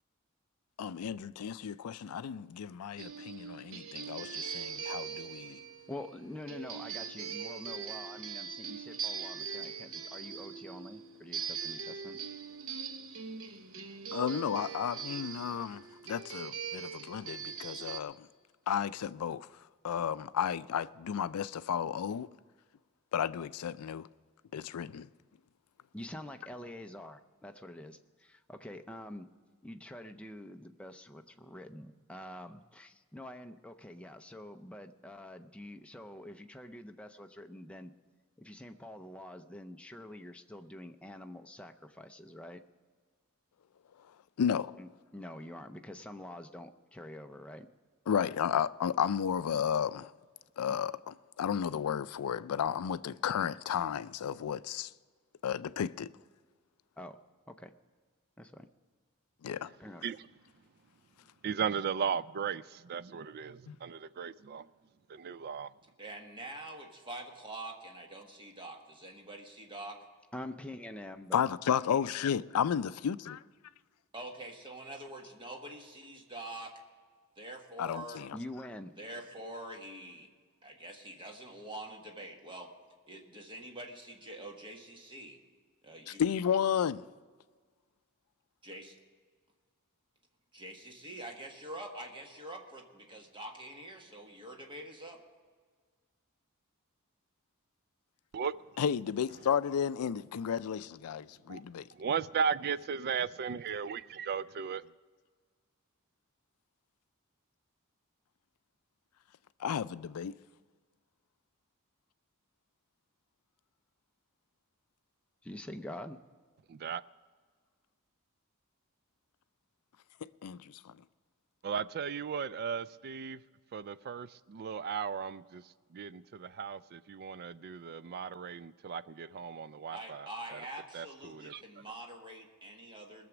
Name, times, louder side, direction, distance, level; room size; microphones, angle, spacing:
voice 1, 0.8-5.6 14.1-15.8 16.1-18.3 18.7-19.5 19.8-22.3 23.1-24.1 24.5-25.1 44.4-44.8 48.1-50.1 50.6-54.9 55.4-56.1 59.4-59.7 63.7-63.8 71.3-73.4 77.8-78.3 86.2-87.0 98.8-101.9 109.6-110.3 120.4-120.9, left 8 dB, 80° left, 0.4 m, -33 dB
sound 1, 3.0-18.0, right 7 dB, 65° right, 0.9 m, -41 dB
voice 2, 5.9-12.2 25.9-29.3 29.6-37.9 38.4-42.6 44.8-47.7 50.7-50.8 57.0-57.2 57.5-57.7 58.4-58.7 59.8-60.0 70.3-71.4 78.3-78.9 115.4-116.2, left 1 dB, 5° left, 0.5 m, -46 dB
voice 3, 61.4-64.7 65.1-65.7 98.3-98.5 101.5-101.6 102.0-104.8 116.7-117.0 121.6-123.4 123.7-125.6 125.9-130.6 130.9-131.6, right 6 dB, 45° right, 0.3 m, -36 dB
voice 4, 66.0-70.0 74.1-76.7 77.3-78.2 78.9-80.3 80.6-82.7 83.1-85.4 85.8-86.2 88.6-89.0 90.5-95.2 129.9-133.3, right 1 dB, 25° right, 1.5 m, -45 dB
20.5 x 7.0 x 6.0 m
head